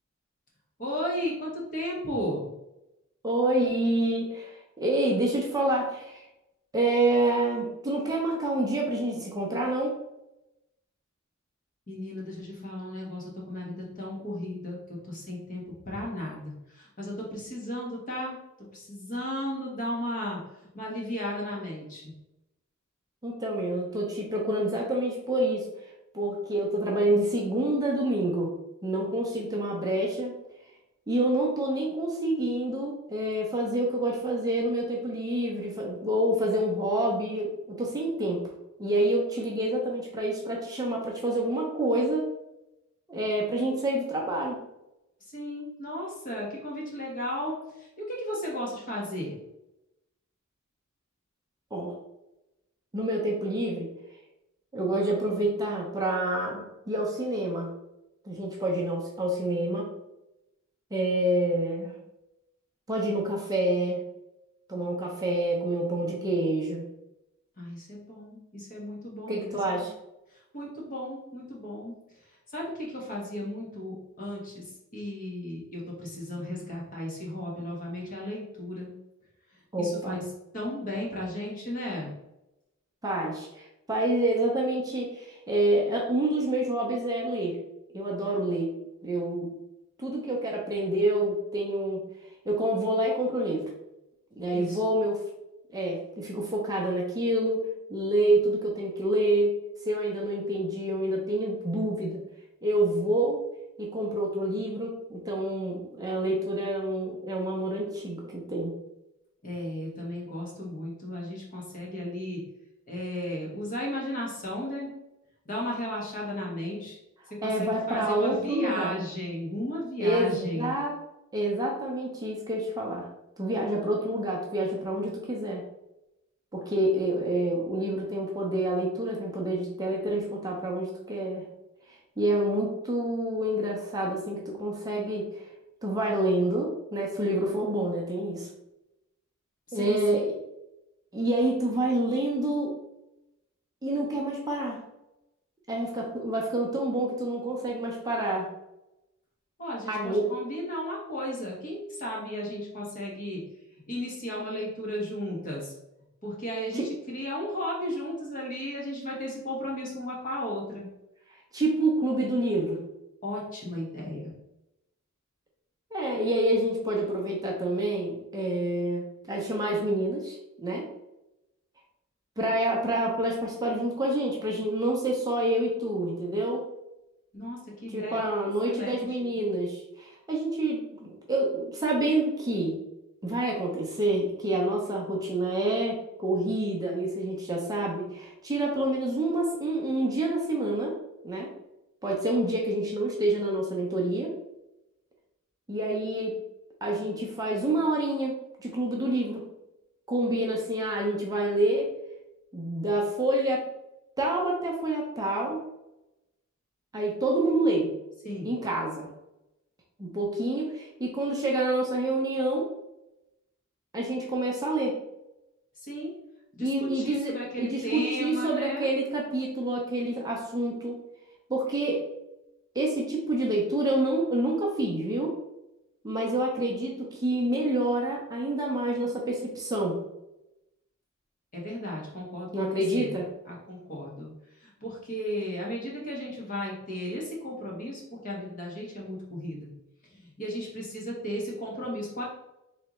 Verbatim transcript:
Oi, quanto tempo? Oi! Ei, deixa eu te falar. É, Tu não quer marcar um dia pra gente se encontrar, não? Menina, deixa eu te falar um negócio. Eu tô com minha vida tão corrida que eu tô sem tempo pra nada. Mas eu tô precisando, tá? Tô precisando dar uma, uma aliviada na mente. Então, eu tô te procurando exatamente por isso, porque eu tô trabalhando de segunda a domingo. Não consigo ter uma brecha e eu não tô nem conseguindo é, fazer o que eu gosto de fazer no meu tempo livre, fa- ou fazer um hobby. Eu tô sem tempo. E aí eu te liguei exatamente para isso, para te chamar, para te fazer alguma coisa, é, pra gente sair do trabalho. Sim, nossa, que convite legal. E o que que você gosta de fazer? Ó, no meu tempo livre. Eu gosto de aproveitar para ir ao cinema. A gente pode ir ao, ao cinema, é, pode ir no café, tomar um café, comer um pão de queijo. O Ah, isso é bom. Isso é muito bom que que tu mesmo. acha? Muito bom, muito bom. Sabe o que que eu fazia muito antes e eu tô precisando resgatar esse hobby novamente? É a leitura. Isso Opa, faz tão bem pra gente, né? faz. Faz exatamente. é, é- um dos meus hobbies é ler. Eu adoro ler. Eu, tudo que eu quero aprender, eu tenho. Eu com- vou lá e compro o livro. E aí Isso. vou, meu, é, eu fico focada naquilo, leio tudo que eu tenho que ler. Se eu ainda não entendi, eu ainda tenho dúvida, eu vou e compro outro livro. Então, é, a leitura é um, é um amor antigo que eu tenho. É, eu também gosto muito. A gente consegue ali é, usar a imaginação, né? Dar uma relaxada na mente. Você É, consegue vai para fazer uma outro lugar. viagem, uma viagem. Exa exatamente isso que eu ia te falar. Tu viaja para outro lugar, tu viaja para onde tu quiser. Porque é, é, o livro tem o poder, a leitura tem o poder de teletransportar para onde tu quer. E é muito engraçado, assim, que tu consegue, tu vai lendo, né? Se o livro for bom, né? Tem isso. Sim, sim. É, e aí tu vai lendo e não quer mais parar. Aí vai ficar- vai ficando tão bom que tu não consegue mais parar. Ó, a gente pode Ago- combinar uma coisa. Quem sabe a gente consegue iniciar uma leitura juntas? Porque aí a gente ti- cria um hobby juntos ali, a gente vai ter esse compromisso uma com a outra. Tipo o Clube do Livro. Ótima ideia. É, e aí a gente pode aproveitar também, é, a chamar as meninas, né? Pra, pra, pra elas participarem junto com a gente, pra gente não ser só eu e tu, entendeu? Nossa, que Tipo, ideia a noite das excelente. meninas. A gente, eu- sabendo que vai acontecer, que a nossa rotina é corrida, isso a gente já sabe, tira pelo menos uma, um, um dia na semana, né? Pode ser um dia que a gente não esteja na nossa mentoria, e aí a gente faz uma horinha de clube do livro. Combina assim, ah, a gente vai ler da folha tal até a folha tal, aí todo mundo lê em Sim. casa. Um pouquinho, e quando chegar na nossa reunião, a gente começa a ler Sim, e, e, discutir dizer- sobre e aquele discutir tema, sobre né? aquele capítulo, aquele assunto, porque esse tipo de leitura eu, não, eu nunca fiz, viu? Mas eu acredito que melhora ainda mais nossa percepção. É verdade, concordo Não com você. acredita? Ah, concordo. Porque à medida que a gente vai ter esse compromisso, porque a vida da gente é muito corrida, e a gente precisa ter esse compromisso com a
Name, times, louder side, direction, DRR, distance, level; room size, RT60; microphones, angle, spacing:
voice 1, 0.8-2.5 11.9-14.8 15.0-18.4 18.7-22.1 45.2-49.4 67.6-69.8 70.3-78.9 79.5-80.2 80.5-82.1 94.5-94.8 109.4-112.4 112.9-114.9 115.4-117.0 117.4-120.7 139.7-140.2 149.6-153.4 153.7-155.7 156.2-160.9 163.2-164.3 177.3-179.4 208.2-208.6 215.8-216.1 216.5-218.9 231.5-239.7 240.1-242.2, left 1 dB, 40° left, -3 dB, 1.4 m, -35 dB
voice 2, 3.2-6.2 6.7-9.9 23.2-25.7 26.1-28.5 28.8-30.3 31.1-38.4 38.8-42.2 43.1-44.6 51.7-51.9 52.9-53.9 54.7-57.7 58.2-59.9 60.9-61.9 62.9-64.0 64.7-66.8 69.3-69.9 79.7-80.2 83.0-87.6 87.9-88.7 89.0-89.5 90.0-92.0 92.5-93.6 94.4-95.2 95.7-99.5 99.9-102.2 102.6-103.4 103.8-108.7 117.4-119.0 120.0-120.9 121.3-123.1 123.4-125.6 126.5-131.4 132.2-135.5 135.8-138.5 139.7-140.3 141.1-142.7 143.8-144.8 145.7-148.5 149.9-150.3 161.5-162.8 165.9-170.8 172.4-176.6 177.9-182.8 183.2-190.9 191.2-191.5 192.0-194.3 195.7-196.4 196.8-198.3 198.6-199.4 200.1-201.9 202.5-203.6 204.2-205.6 206.9-207.9 208.4-209.1 210.0-212.7 213.9-214.9 216.6-220.9 221.5-222.0 222.7-225.3 226.0-230.0 232.5-233.3, right 1 dB, 20° right, -2 dB, 0.6 m, -28 dB
3.9 x 3.3 x 3.0 m, 0.89 s
head